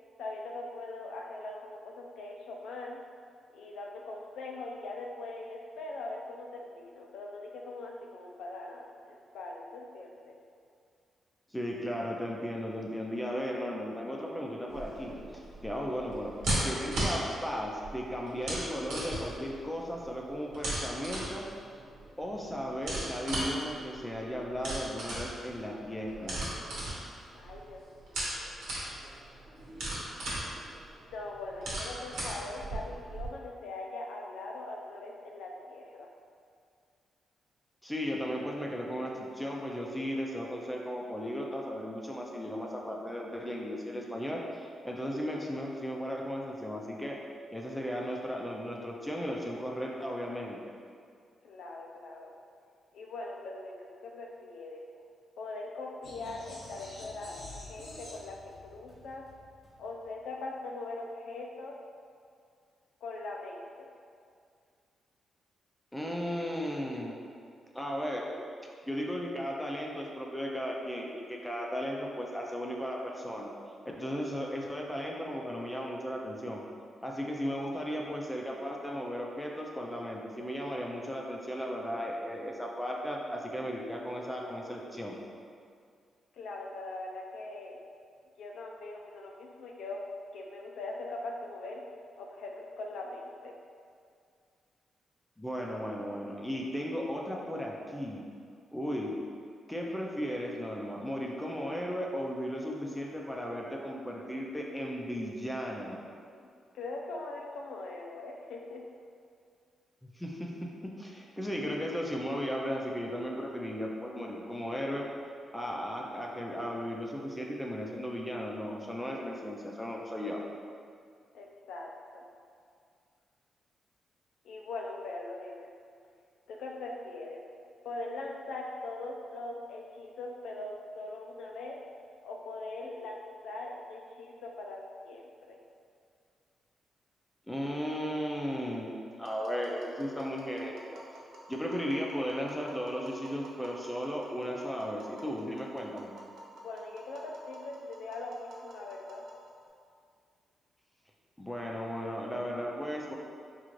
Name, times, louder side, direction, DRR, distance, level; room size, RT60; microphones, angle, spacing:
voice 1, 0.2-3.0 3.5-10.3 27.3-28.5 31.0-36.1 51.4-52.3 52.9-54.8 55.4-59.2 59.8-61.8 63.0-63.9 86.3-87.8 88.4-90.0 90.3-91.8 92.2-93.5 106.3-106.4 106.7-108.8 121.3-122.2 124.4-125.7 126.5-127.4 127.8-131.8 132.2-134.8 135.0-135.6 146.5-149.2, left 2 dB, 85° left, 0 dB, 0.4 m, -41 dB
voice 2, 11.5-21.4 22.2-26.4 37.8-47.2 47.5-50.6 65.9-67.3 67.7-68.3 68.9-73.5 74.0-76.6 77.0-85.1 95.4-98.3 98.7-99.2 99.7-106.0 110.1-115.1 115.5-120.4 137.5-141.0 141.5-146.1 151.4-153.1, equal, 5° left, -2 dB, 0.4 m, -36 dB
sound 1, 14.7-33.3, right 1 dB, 85° right, 1.0 m, -37 dB
sound 2, 56.0-60.2, left 1 dB, 55° left, 0.8 m, -48 dB
Tap, 139.2-149.7, right 1 dB, 70° right, 0.5 m, -51 dB
3.8 x 2.4 x 3.0 m, 2.2 s
cardioid pair, 120°, 0 cm